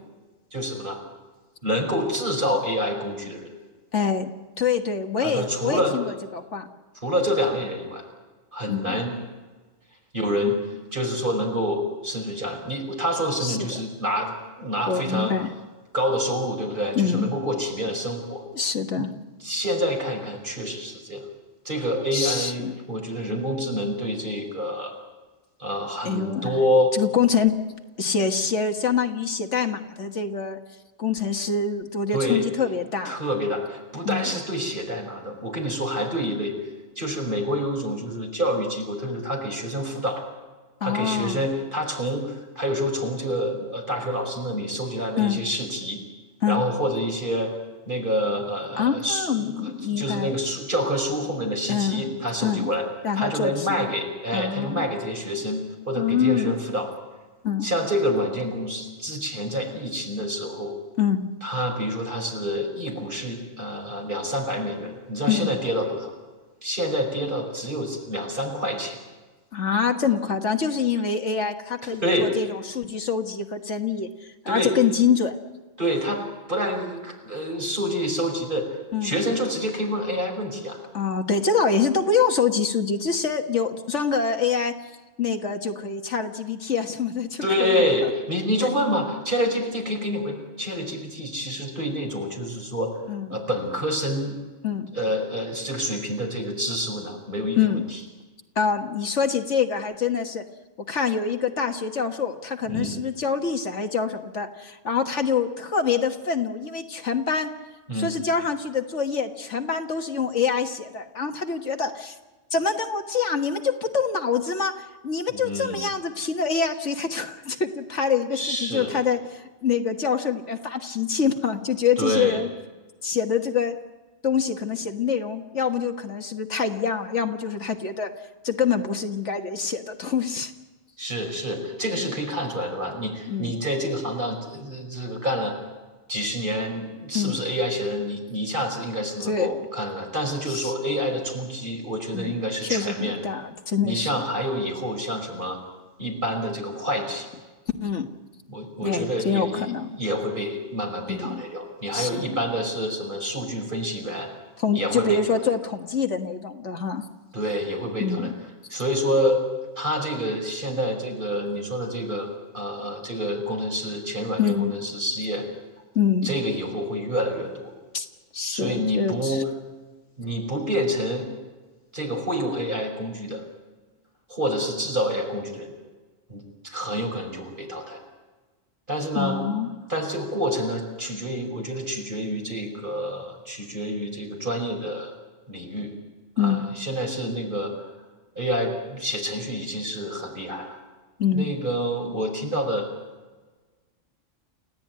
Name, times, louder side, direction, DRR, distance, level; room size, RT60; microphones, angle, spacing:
voice 1, 0.5-1.0 1.6-3.5 5.2-6.0 6.9-8.0 8.5-9.2 10.1-10.6 10.9-15.4 15.9-18.4 19.0-19.1 19.4-21.3 21.6-24.9 25.6-26.9 32.1-32.4 33.1-36.5 37.0-40.2 40.8-46.0 46.5-47.6 47.9-52.9 53.1-56.9 57.6-60.7 61.4-66.1 66.6-69.0 72.0-72.3 74.5-74.8 75.8-80.8 87.4-93.0 93.3-94.4 94.9-98.0 102.7-103.0 107.9-108.1 115.3-115.8 118.3-118.9 122.0-122.4 131.0-135.6 136.1-143.2 143.8-145.6 146.0-147.3 148.5-154.3 154.7-155.5 157.3-158.3 158.7-159.4 159.8-162.3 162.5-165.5 166.2-167.7 168.5-169.4 170.2-171.3 171.9-173.4 174.3-175.7 176.3-178.0 178.9-179.4 179.9-185.1 185.5-185.9 186.4-187.9 188.4-190.8 191.3-192.9, equal, 40° right, 2 dB, 5.4 m, -27 dB
voice 2, 3.9-4.3 4.6-6.7 8.7-9.0 13.4-13.7 14.9-15.5 16.9-17.3 18.5-19.1 22.1-22.7 26.0-26.5 26.9-27.6 28.0-30.6 31.0-33.1 34.0-34.2 40.8-41.4 45.2-45.4 46.4-46.6 48.8-50.3 51.7-52.0 52.4-52.7 53.0-53.9 54.3-54.9 56.0-56.5 57.4-57.7 61.0-61.2 65.3-65.5 69.5-75.4 78.9-79.2 80.9-84.7 85.2-87.8 88.0-88.1 93.1-93.4 94.6-94.9 97.6-97.8 98.5-100.4 100.8-107.5 108.0-112.1 112.5-122.5 123.0-123.7 124.2-128.1 128.4-130.5 133.3-133.6 137.1-137.4 139.2-139.7 140.5-140.7 142.1-144.1 147.8-148.1 148.8-149.9 151.1-151.4 151.9-152.3 154.6-157.1 158.0-158.3 164.4-164.7 165.9-166.3 167.9-168.1 168.3-169.4 179.1-179.7 186.4-186.6 191.2-191.5, left 6 dB, 70° left, 5 dB, 1.8 m, -25 dB
29.0 x 16.0 x 9.5 m, 1.3 s
omnidirectional pair, 1.3 m